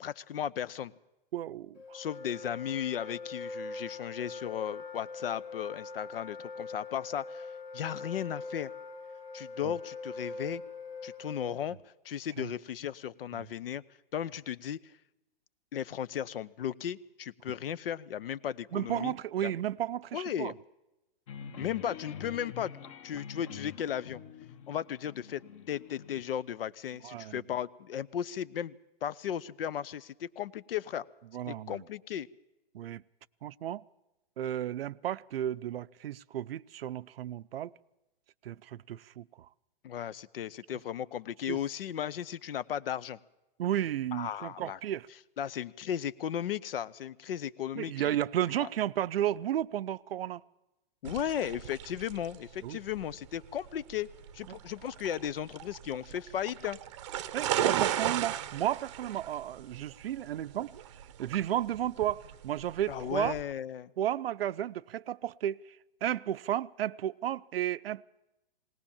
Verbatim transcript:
pratiquement à personne. Wow. Sauf des amis avec qui j'échangeais sur euh, WhatsApp, euh, Instagram, des trucs comme ça. À part ça, il n'y a rien à faire. Tu dors, mm. tu te réveilles, tu tournes en rond, tu essaies de réfléchir sur ton avenir. Toi-même, tu te dis, les frontières sont bloquées, tu ne peux rien faire, il n'y a même pas d'économie. Même pas rentrer, oui, a... même pas rentrer oui. chez toi. Même pas, tu ne peux même pas. Tu, tu veux utiliser quel avion? On va te dire de faire tel, tel, tel genre de vaccin. Si ouais. tu fais pas, impossible. Même partir au supermarché, c'était compliqué, frère. C'était voilà, compliqué. Oui, franchement, euh, l'impact de, de la crise Covid sur notre mental, c'était un truc de fou, quoi. Ouais, c'était, c'était vraiment compliqué. Et aussi, imagine si tu n'as pas d'argent. Oui, ah, c'est encore là, pire. Là, c'est une crise économique, ça. C'est une crise économique. Il y a, il y a plein de gens qui ont perdu leur boulot pendant le Corona. Ouais, effectivement, effectivement, oui. C'était compliqué. Je, je pense qu'il y a des entreprises qui ont fait faillite. Hein. Oui, personnellement, moi, personnellement, je suis un exemple vivant devant toi. Moi, j'avais ah trois, ouais. trois magasins de prêt-à-porter. Un pour femmes, un pour hommes et un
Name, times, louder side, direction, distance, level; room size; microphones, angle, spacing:
voice 1, 0.0-0.9 1.9-8.7 9.3-10.6 11.0-11.8 12.0-13.8 14.1-14.9 15.7-19.1 19.4-19.5 20.1-20.5 21.6-22.7 23.0-24.2 24.7-31.1 31.5-32.3 39.8-43.2 44.1-44.8 45.4-48.2 48.5-48.7 51.0-54.1 54.3-56.8 62.9-63.9, left 9 dB, 70° left, 0.8 m, -36 dB
voice 2, 1.3-2.0 9.6-9.7 12.4-12.5 18.7-20.5 27.0-27.4 31.3-31.8 32.7-33.0 33.4-33.8 34.4-37.7 38.4-39.5 41.5-41.6 43.6-45.1 47.8-50.4 52.6-52.8 54.5-54.6 57.3-60.7 61.2-63.3 64.0-65.6 66.0-68.0, right 11 dB, 75° right, 0.6 m, -33 dB
Wind instrument woodwind instrument, 1.8-11.7, left 3 dB, 20° left, 1.7 m, -43 dB
sound 1, 21.3-26.2, left 8 dB, 35° left, 1.1 m, -46 dB
sound 2, 51.0-63.4, right 11 dB, 30° right, 0.7 m, -36 dB
19.5 x 19.0 x 7.2 m
hypercardioid pair, 165°, 29 cm